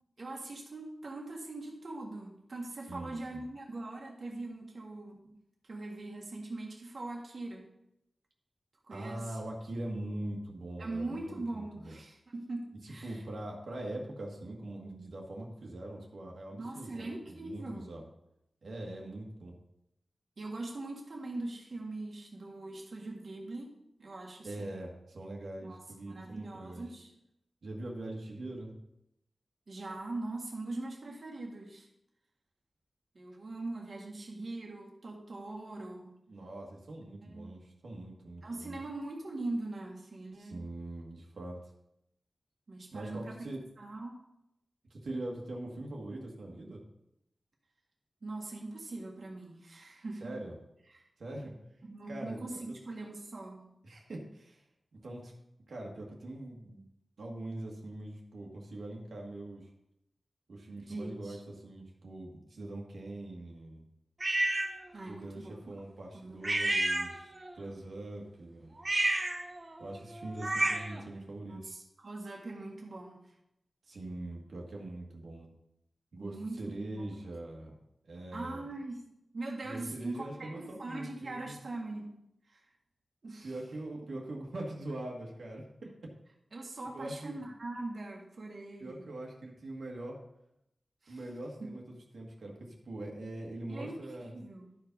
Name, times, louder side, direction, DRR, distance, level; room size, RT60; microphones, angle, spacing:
voice 1, 0.2-5.4 5.6-7.7 8.8-9.4 10.8-13.2 16.6-17.9 20.4-23.7 24.0-24.8 25.6-27.1 29.7-31.9 33.1-36.2 37.2-37.5 38.4-40.6 42.7-43.4 43.8-44.2 48.2-50.4 50.9-51.0 51.8-53.7 60.7-61.4 64.9-65.6 66.1-66.4 71.5-73.3 76.2-77.1 78.3-79.1 79.3-82.1 82.5-82.6 83.2-83.5 86.5-89.0 91.0-91.2 93.7-94.0 94.3-94.7, right 2 dB, 60° right, -2 dB, 1.7 m, -41 dB
voice 2, 8.9-11.9 12.8-18.0 18.6-19.6 24.4-26.8 27.6-28.7 36.3-38.8 40.4-41.6 42.9-43.6 44.9-46.8 50.2-50.5 51.2-51.5 52.1-52.8 53.8-54.6 55.0-55.3 55.7-56.8 57.2-59.7 60.5-63.8 65.1-68.8 69.8-71.7 73.9-75.5 76.1-77.7 78.0-78.7 79.6-81.6 83.4-85.9 86.9-87.3 88.8-90.2 91.1-94.3, right 1 dB, 85° right, -1 dB, 1.8 m, -42 dB
sound 1, 64.2-64.7 66.4-67.5 68.8-71.0, right 2 dB, 30° right, 1.0 m, -31 dB
12.0 x 5.0 x 5.4 m, 0.83 s
wide cardioid pair, 110°, 0 cm